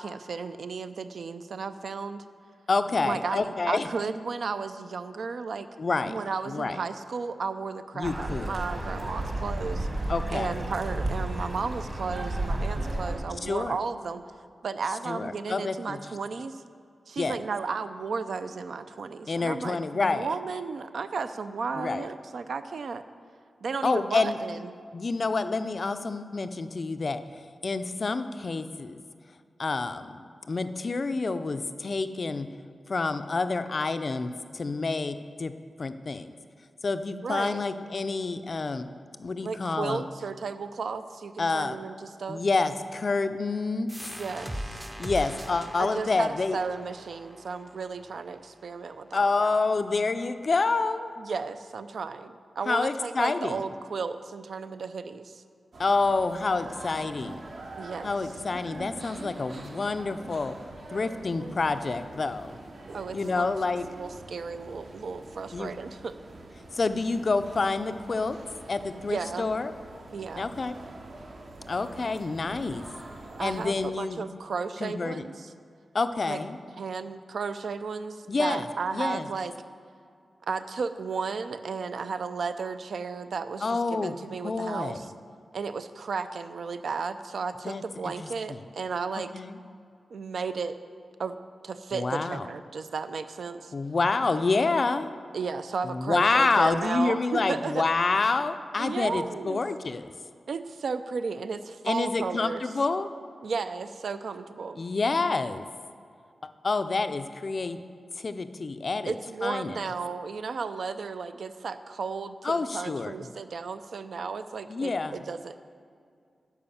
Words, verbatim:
can't fit in any of the jeans that I've found. Like, Okay, I I okay. could when I was younger, like, Right, when I was in right. high school, I wore the You crap out of could. my grandma's clothes Okay. and her and my mama's clothes and my aunt's clothes, I wore Sure. all of them, but as I'm Sure. getting Oh, into that's my interesting. twenties, she's like, Yes. "No, I wore those in my twenties," In and her I'm like, twenty right. "Woman, I got some wide Right. hips, like, I can't" they don't even Oh, and button. you know what, let me also mention to you that in some cases, um, material was taken from other items to make different things. So if you find, Right. like, any, um, what do you Like call 'em? quilts or tablecloths, you can turn Uh, them into stuff. yes, curtains. Yes. Yes, a I all of just got that, a they sewing machine, so I'm really trying to experiment with that right now. Oh, there you go. Yes, I'm trying. I How wanna take, like, the exciting. old quilts and turn 'em into hoodies. Oh, how exciting. How Yes. exciting. That sounds like a wonderful thrifting project, though. Oh, You it's know, looks like it's a little scary, a little little you frustrating. So do you go find the quilts at the thrift Yeah. store? Yeah. Okay. Okay, nice. I And have a then bunch you of crocheted convert it ones, like, Okay. hand crocheted ones that Yes, I have, like yes. I took one and I had a leather chair that was just given to Oh, me with the house, boy. and it was cracking really bad, so I took the That's blanket interesting. and I, like, Okay. made it a to fit the Wow. chair. Does that make sense? Wow, yeah. Yeah, so I have a crochet chair Wow, do you hear now. me, like, wow? I bet it's Yes. gorgeous. It's so pretty, and it's And is fall it colors. comfortable? Yeah, it's so comfortable. Yes. Oh, that is creativity at It's its warm finest. now. You know how leather, like, gets that cold to the Oh, touch when you sure. sit down? So now it's like it Yeah. it doesn't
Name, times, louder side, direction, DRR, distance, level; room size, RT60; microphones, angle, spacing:
voice 1, 0.0-2.2 2.9-5.7 6.0-14.2 14.6-16.6 17.1-23.0 23.6-24.7 37.2-37.6 39.4-42.4 44.2-44.8 45.8-49.6 51.2-55.4 57.8-58.1 62.9-63.5 63.9-66.1 69.1-69.5 70.1-70.5 73.4-75.5 76.3-76.4 76.8-79.5 80.4-85.1 85.5-89.3 90.1-90.8 91.2-91.4 91.6-93.7 95.3-97.8 98.8-99.6 100.5-102.6 103.4-104.8 109.0-115.6, right 5 dB, 65° right, 11 dB, 0.4 m, -34 dB
voice 2, 2.7-3.9 5.8-6.1 6.5-6.8 8.0-8.6 10.1-10.6 13.4-13.8 15.1-16.0 17.2-17.4 19.3-20.3 21.8-22.1 23.8-24.4 24.9-27.2 27.6-29.0 29.6-30.2 30.5-32.5 32.9-35.5 35.8-36.3 36.8-38.9 39.2-40.0 41.4-41.8 42.3-43.9 45.0-46.6 49.1-51.1 52.7-53.6 55.8-57.4 58.0-60.6 60.9-62.6 63.1-63.9 65.5-65.7 66.7-68.4 68.7-69.7 70.4-70.8 71.7-72.8 73.4-74.2 74.8-75.2 75.9-76.6 78.3-78.7 78.9-79.3 83.6-84.1 84.4-85.0 87.6-88.6 89.3-89.6 91.9-92.5 93.7-95.1 95.8-100.1 101.9-103.1 104.8-105.6 106.6-107.8 108.2-109.1 109.4-109.8 112.4-113.2 114.7-115.2, left 3 dB, 40° left, 10 dB, 0.4 m, -28 dB
sound 1, 8.0-13.2, right 1 dB, 35° right, 1.5 m, -32 dB
sound 2, 43.9-49.3, right 1 dB, 15° right, 0.6 m, -41 dB
sound 3, 55.7-73.9, right 2 dB, 50° right, 0.8 m, -45 dB
10.5 x 4.9 x 7.0 m, 2.2 s
wide cardioid pair, 160°, 0 cm